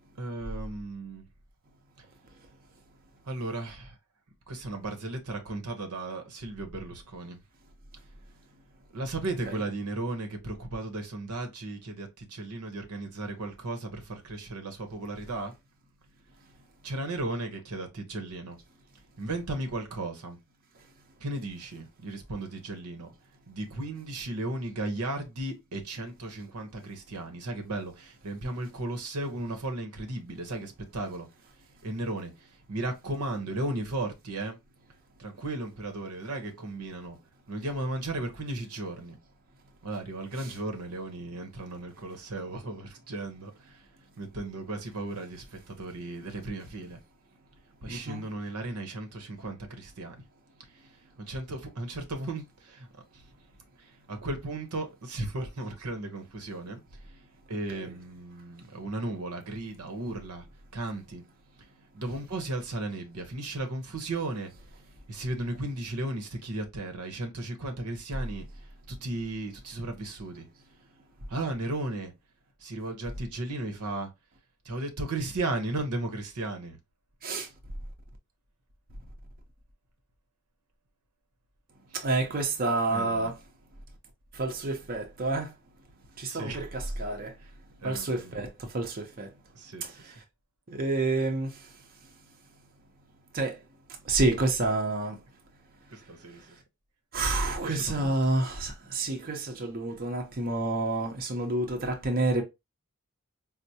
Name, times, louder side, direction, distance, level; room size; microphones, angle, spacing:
voice 1, 0.2-1.2 3.3-4.0 4.5-7.4 8.9-15.5 16.8-18.6 19.2-20.4 21.2-23.1 23.5-31.3 31.8-34.6 35.2-37.2 37.5-39.2 39.8-43.8 44.2-47.0 47.8-50.2 51.2-52.9 53.1-53.2 53.8-56.8 57.5-60.4 60.7-61.2 61.9-64.5 65.1-68.5 68.9-70.5 71.3-72.1 72.6-74.1 74.6-76.8 82.9-83.3 86.3-86.6 87.8-88.4 89.5-90.1 95.9-96.6 97.6-98.1, right 2 dB, 90° right, 0.8 m, -35 dB
voice 2, 47.9-48.3 57.7-57.8 77.2-77.5 81.9-83.4 84.3-85.5 86.2-87.4 87.8-89.3 89.8-90.1 90.7-91.7 93.3-93.6 94.0-95.2 97.1-102.4, right 2 dB, 40° right, 0.6 m, -29 dB
4.4 x 2.0 x 2.7 m
head